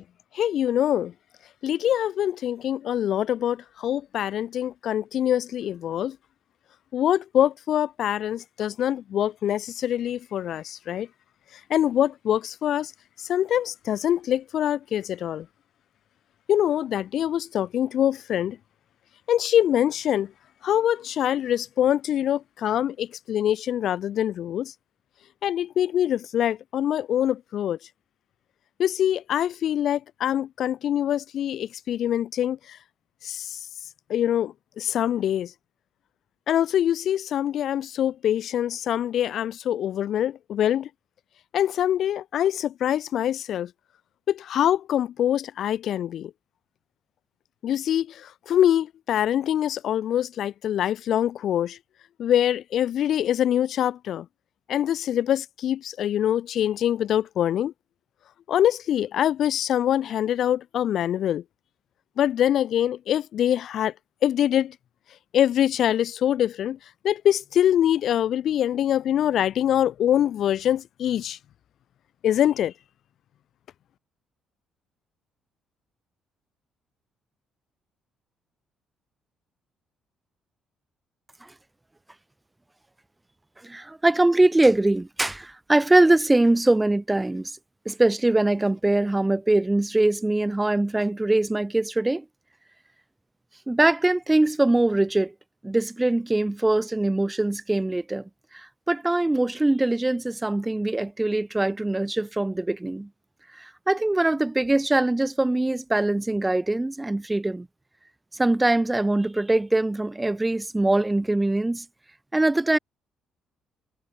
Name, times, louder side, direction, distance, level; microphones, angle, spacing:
voice 1, 0.3-1.1 1.6-6.2 6.9-11.1 11.7-12.9 13.3-15.5 16.5-18.6 19.3-20.3 20.6-24.7 25.4-27.8 28.8-32.6 33.2-33.6 34.1-35.5 36.5-40.9 41.5-43.7 44.3-46.3 47.6-51.8 52.2-54.3 54.7-57.7 58.5-61.4 62.2-63.9 64.2-64.7 65.3-66.8 67.0-71.4 72.2-72.7, left 10 dB, 65° left, 4.5 m, -24 dB
voice 2, 83.6-87.5 87.8-92.2 93.7-95.3 95.6-98.2 98.9-103.1 103.9-107.7 108.4-111.8 112.3-112.8, right 2 dB, 15° right, 4.6 m, -22 dB
hypercardioid pair, 60°, 0 cm